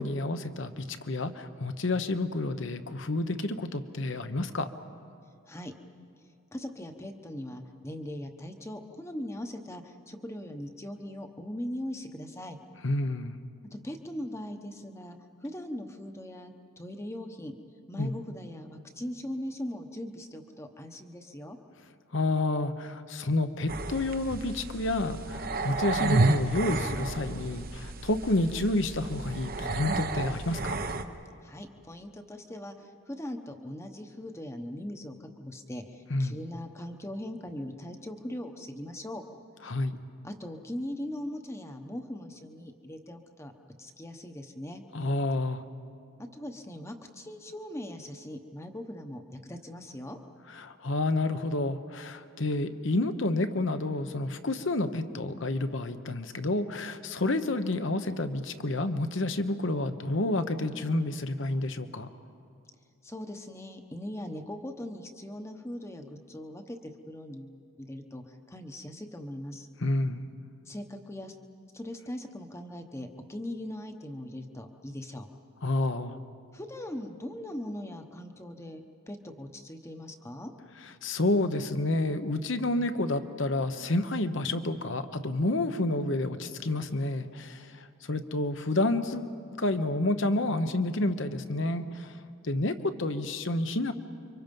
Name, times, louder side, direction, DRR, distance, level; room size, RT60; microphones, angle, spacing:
voice 1, 0.0-4.7 12.8-13.3 18.0-18.1 22.1-30.7 36.1-36.4 39.6-40.0 44.9-45.6 50.5-62.1 69.8-70.2 75.6-76.2 81.0-92.2 92.4-93.9, left 2 dB, 60° left, 10 dB, 1.0 m, -29 dB
voice 2, 6.5-12.6 13.7-17.5 17.9-21.6 31.4-39.2 40.2-43.5 43.8-44.8 46.2-50.2 63.0-69.7 70.7-71.4 71.7-75.3 76.5-80.5, left 1 dB, 15° left, 5 dB, 1.0 m, -40 dB
sound 1, 23.7-31.0, right 2 dB, 45° right, 0.9 m, -31 dB
29.5 x 24.5 x 5.4 m, 2.4 s
head